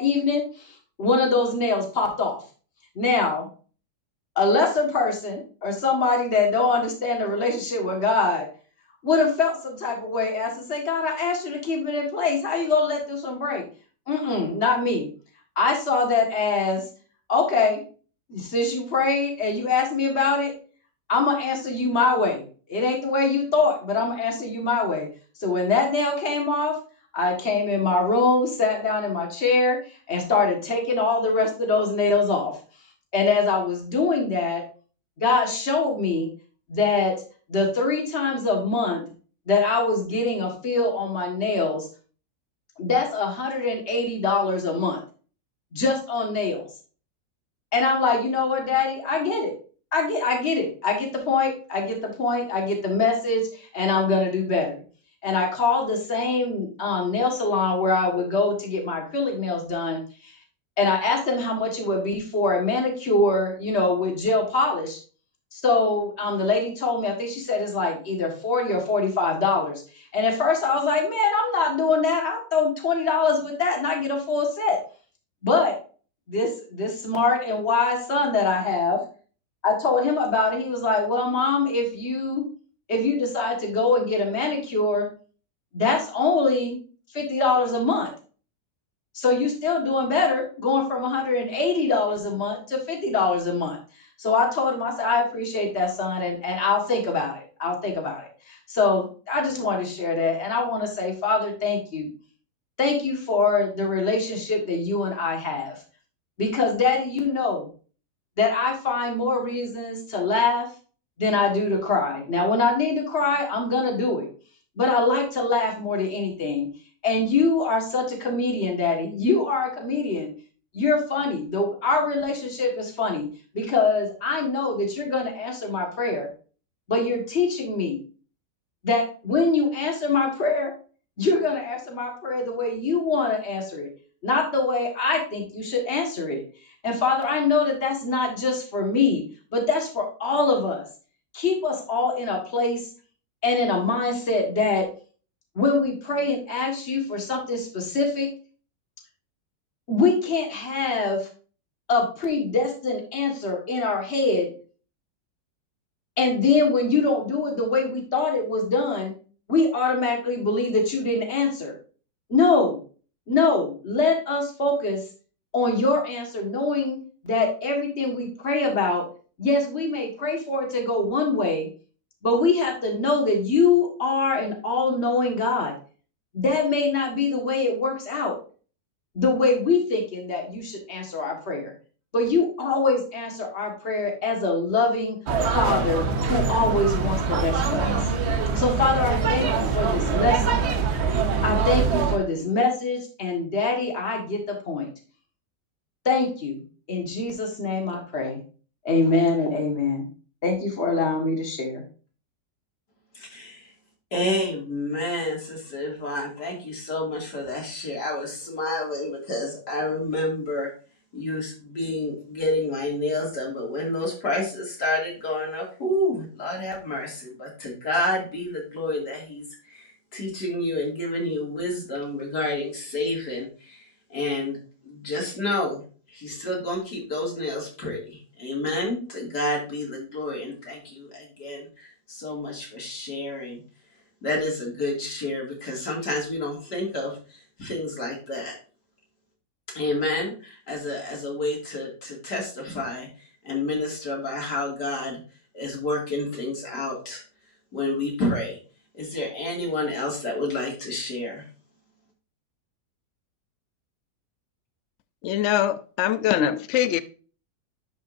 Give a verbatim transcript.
evening, one of those nails popped off. Now, a lesser person or somebody that don't understand the relationship with God would have felt some type of way as to say, God, I asked you to keep it in place. How you gonna let this one break? Mm-mm, not me. I saw that as, okay, since you prayed and you asked me about it, I'm gonna answer you my way. It ain't the way you thought, but I'm gonna answer you my way. So when that nail came off, I came in my room, sat down in my chair, and started taking all the rest of those nails off. And as I was doing that, God showed me that the three times a month that I was getting a fill on my nails, that's one hundred eighty dollars a month just on nails. And I'm like, you know what, Daddy? I get it. I get I get it. I get the point. I get the point. I get the message, and I'm going to do better. And I called the same um, nail salon where I would go to get my acrylic nails done. And I asked them how much it would be for a manicure, you know, with gel polish. So um, the lady told me, I think she said it's like either forty or forty-five dollars. And at first I was like, man, I'm not doing that. I'll throw twenty dollars with that and I get a full set. But this this smart and wise son that I have, I told him about it. He was like, well, Mom, if you if you decide to go and get a manicure, that's only fifty dollars a month. So you're still doing better going from one hundred eighty dollars a month to fifty dollars a month. So I told him, I said, I appreciate that, son, and, and I'll think about it. I'll think about it. So I just wanted to share that. And I want to say, Father, thank you. Thank you for the relationship that you and I have. Because, Daddy, you know that I find more reasons to laugh than I do to cry. Now, when I need to cry, I'm going to do it. But I like to laugh more than anything. And you are such a comedian, Daddy. You are a comedian. You're funny. The, our relationship is funny because I know that you're going to answer my prayer. But you're teaching me that when you answer my prayer, you're going to answer my prayer the way you want to answer it, not the way I think you should answer it. And Father, I know that that's not just for me, but that's for all of us. Keep us all in a place and in a mindset that when we pray and ask you for something specific, we can't have a predestined answer in our head. And then when you don't do it the way we thought it was done, we automatically believe that you didn't answer. No, no. Let us focus on your answer, knowing that everything we pray about, yes, we may pray for it to go one way, but we have to know that you are an all-knowing God. That may not be the way it works out, the way we thinking that you should answer our prayer. But you always answer our prayer as a loving Father who always wants the best for us. So, Father, I thank you for this lesson. I thank you for this message. And, Daddy, I get the point. Thank you. In Jesus' name I pray. Amen and amen. Thank you for allowing me to share. Amen, Sister Yvonne. Thank you so much for that share. I was smiling because I remember you being getting my nails done, but when those prices started going up, whoo, Lord have mercy. But to God be the glory that He's teaching you and giving you wisdom regarding saving. And just know He's still gonna keep those nails pretty. Amen. To God be the glory, and thank you again so much for sharing. That is a good share because sometimes we don't think of things like that. Amen. As a as a way to, to testify and minister about how God is working things out when we pray. Is there anyone else that would like to share? You know, I'm going to piggy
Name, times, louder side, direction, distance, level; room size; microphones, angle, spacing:
voice 1, 0.0-2.4 3.0-3.5 4.4-8.5 9.0-13.6 14.1-15.1 15.6-16.8 17.3-17.8 18.3-20.5 21.1-25.1 25.4-26.8 27.1-29.8 30.1-32.5 33.1-34.6 35.2-36.3 36.7-37.1 37.5-39.0 39.5-41.9 42.8-45.0 45.7-46.7 47.7-49.5 49.9-54.8 55.2-60.3 60.8-65.0 65.5-74.8 75.4-75.7 76.3-79.0 79.6-82.4 82.9-85.1 85.7-86.8 87.1-88.1 89.1-93.8 94.2-102.1 102.8-105.8 106.4-107.7 108.4-110.7 111.2-114.3 114.8-116.7 117.0-120.3 120.7-123.3 123.5-126.3 126.9-128.0 128.8-130.7 131.2-133.9 134.2-136.4 136.8-139.2 139.5-140.8 141.3-142.8 143.4-144.9 145.6-148.3 149.9-151.3 151.9-154.5 156.2-159.1 159.5-161.7 162.3-162.8 163.3-165.0 165.5-167.0 167.2-169.1 169.4-171.7 172.2-175.7 176.3-178.3 179.2-181.7 182.1-185.2 185.5-188.0 188.6-190.7 191.4-194.9 196.1-196.6 196.9-198.4 198.9-200.1 200.4-201.8, left 3 dB, 40° left, 1.9 m, -23 dB
sound 1, 185.3-192.2, right 5 dB, 55° right, 0.8 m, -24 dB
voice 2, 203.1-203.7 204.1-210.7 211.1-224.6 224.8-225.8 226.1-233.6 234.2-238.5 239.7-243.1 243.4-245.2 245.5-247.2 247.7-248.6 248.9-251.5, left 2 dB, 70° left, 3.1 m, -29 dB
voice 3, 255.2-257.0, left 11 dB, 90° left, 0.6 m, -23 dB
11.0 x 5.3 x 2.6 m
omnidirectional pair, 1.8 m